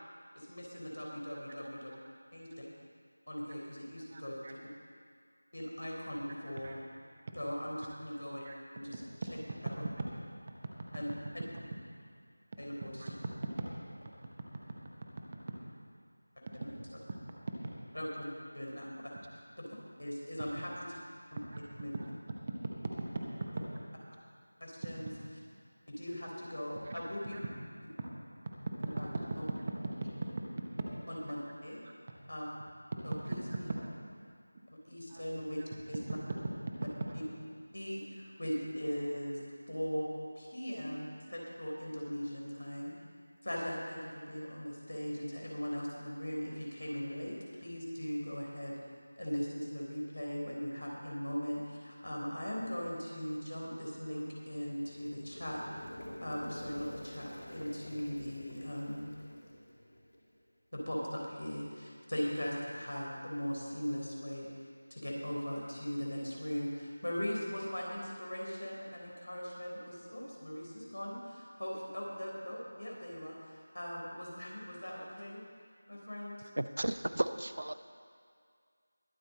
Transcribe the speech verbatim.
It's missing the www on here because it used to go to be an icon before. So I'm just going to go in and just check it out. And edit. Is, is I'm happy to questions. You do have to go. I will be on Monday. Um, so please, Eastern, which is E, which is four p m Central Indonesian time. So I have been on the stage, and to everyone else in the room, if you came in late, please do go ahead and listen to the replay when you have a moment. Um, I am going to jump this link into the chat, um, sorry, not the chat, into the, um, the box up here, so you guys can have a more seamless way to get over to the next room. Maurice was my inspiration and encouragement. Was, oops, Maurice is gone. Oh, oh, there, oh, yeah, there you are. Um, was that, was that okay, my friend?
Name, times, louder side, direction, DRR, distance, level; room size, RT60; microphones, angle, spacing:
voice 1, 0.3-1.9 2.3-2.5 3.3-4.4 5.5-6.7 7.4-8.4 8.7-9.0 9.6-9.8 10.9-11.1 12.6-12.9 16.5-16.8 17.9-18.3 18.5-18.9 19.6-19.7 20.0-21.0 21.8-22.0 24.6-25.1 25.9-27.4 28.8-28.9 31.1-31.8 32.3-32.5 33.0-33.4 34.7-35.6 35.9-36.2 37.1-37.2 37.7-40.1 40.4-43.0 43.4-48.8 49.2-55.8 56.2-59.1 60.7-64.5 64.9-75.4 75.9-76.4, equal, 85° left, -2 dB, 4.1 m, -39 dB
voice 2, 4.1-4.5 6.6-6.7 8.4-8.6 9.5-9.6 10.6-10.7 12.8-13.3 14.2-14.5 15.2-15.3 16.5-16.7 17.1-17.2 21.5-21.6 21.9-22.4 23.4-23.5 25.0-25.3 26.8-27.0 27.2-27.5 28.0-28.1 29.0-29.3 30.2-30.3 31.8-31.9 33.2-33.9 35.1-35.2 36.3-36.4, right 2 dB, 20° right, 0 dB, 0.8 m, -40 dB
sound 1, 54.4-60.3, left 1 dB, 50° left, 2.0 m, -49 dB
voice 3, 76.6-77.7, right 1 dB, 65° right, 11 dB, 0.6 m, -33 dB
21.0 x 8.0 x 4.3 m, 2.1 s
figure-of-eight pair, 180°, 0 cm